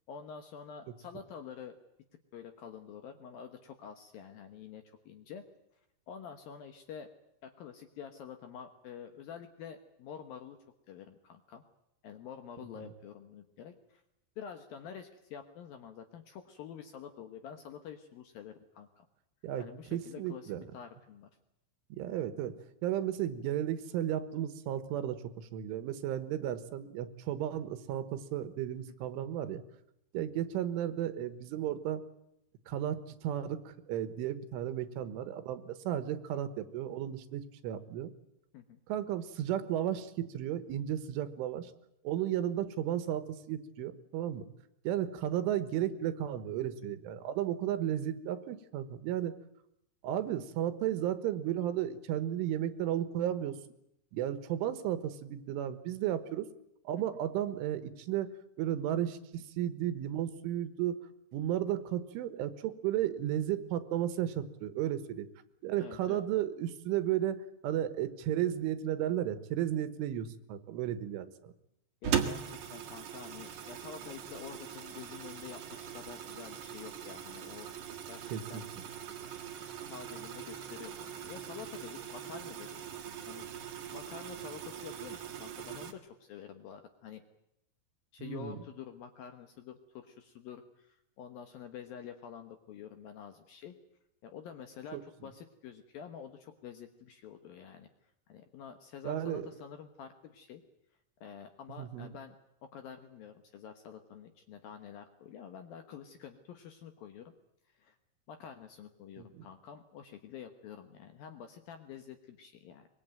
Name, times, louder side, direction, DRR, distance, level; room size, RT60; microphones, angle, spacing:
voice 1, 0.1-1.8 2.3-5.4 6.1-7.1 7.4-10.6 10.9-11.6 12.0-14.0 14.4-19.1 19.6-21.3 38.5-38.8 65.8-66.2 72.0-77.7 78.1-78.6 79.9-82.7 83.3-83.5 83.9-87.2 88.1-93.7 94.2-97.9 98.3-100.6 101.2-102.4 102.6-107.3 107.8-108.0 108.3-112.9, left 8 dB, 70° left, 7 dB, 2.3 m, -48 dB
voice 2, 19.9-20.7 21.9-22.6 22.8-29.6 30.1-32.0 32.7-38.1 38.9-41.7 42.1-44.4 44.9-49.3 50.0-53.6 54.1-56.5 56.9-58.3 58.6-61.0 61.3-65.3 65.6-71.5 78.3-78.6 88.2-88.6 94.9-95.0 99.0-99.5 101.8-102.1 109.2-109.5, right 11 dB, 85° right, 12 dB, 3.7 m, -34 dB
sound 1, 72.0-85.9, right 8 dB, 55° right, 2.4 m, -40 dB
23.0 x 22.0 x 9.1 m, 0.82 s
omnidirectional pair, 5.6 m